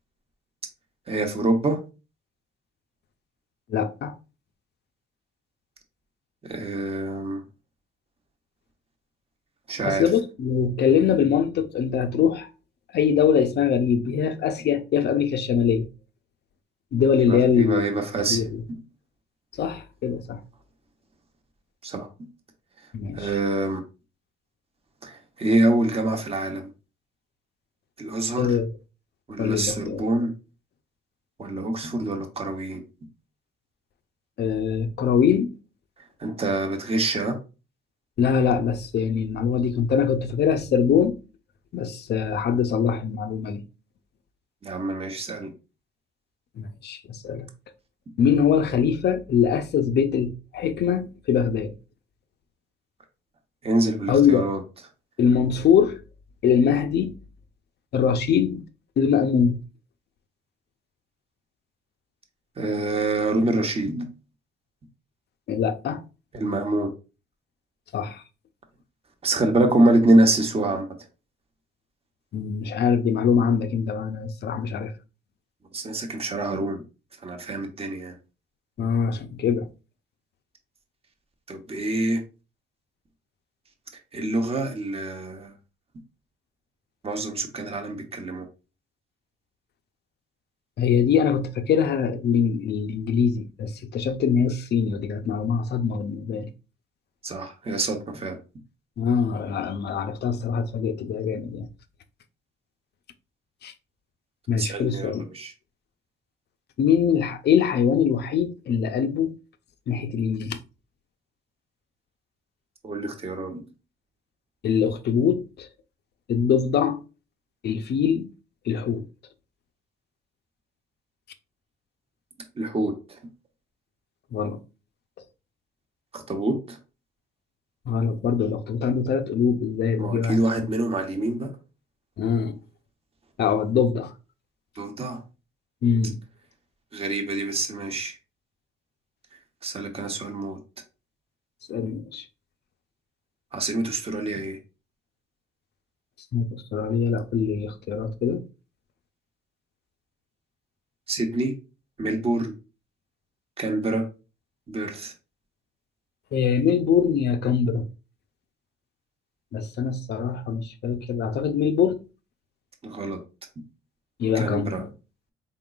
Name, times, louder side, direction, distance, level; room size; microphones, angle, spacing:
voice 1, 1.1-1.8 6.4-7.4 9.7-10.0 17.3-18.4 21.8-22.3 23.1-23.8 25.0-26.7 28.0-28.6 29.3-30.3 31.4-32.8 36.2-37.4 44.6-45.5 53.6-54.6 62.6-64.1 66.3-66.9 69.2-70.9 75.7-76.8 77.2-78.1 81.5-82.2 84.1-85.5 87.0-88.4 97.2-98.4 104.6-105.5 112.8-113.6 122.6-123.2 126.1-126.8 130.0-131.5 134.8-135.2 136.9-138.2 139.6-140.6 143.5-144.6 151.1-151.5 152.0-152.5 153.6-154.0 154.7-155.1 162.8-163.2 164.3-164.8, right 2 dB, 30° right, 0.9 m, -25 dB
voice 2, 3.7-4.1 9.8-12.5 12.9-15.9 16.9-17.8 18.3-18.6 19.6-20.4 22.9-23.3 28.4-28.7 29.4-30.1 34.4-35.5 38.2-41.2 41.7-43.7 46.6-47.5 48.2-51.7 54.1-54.4 55.2-56.0 56.4-57.2 57.9-58.6 59.0-59.6 65.5-66.0 67.9-68.2 72.3-74.9 78.8-79.7 90.8-96.5 99.0-101.7 103.6-103.7 104.5-105.3 106.8-109.3 109.9-110.6 114.6-115.7 116.3-117.0 117.6-118.3 118.7-119.0 124.3-124.6 127.9-130.7 132.2-132.6 133.4-134.1 135.8-136.2 141.7-142.2 146.3-148.4 156.3-157.9 159.5-162.0 164.2-164.9, left 7 dB, 55° left, 0.5 m, -23 dB
3.9 x 3.7 x 2.3 m
cardioid pair, 90°, 20 cm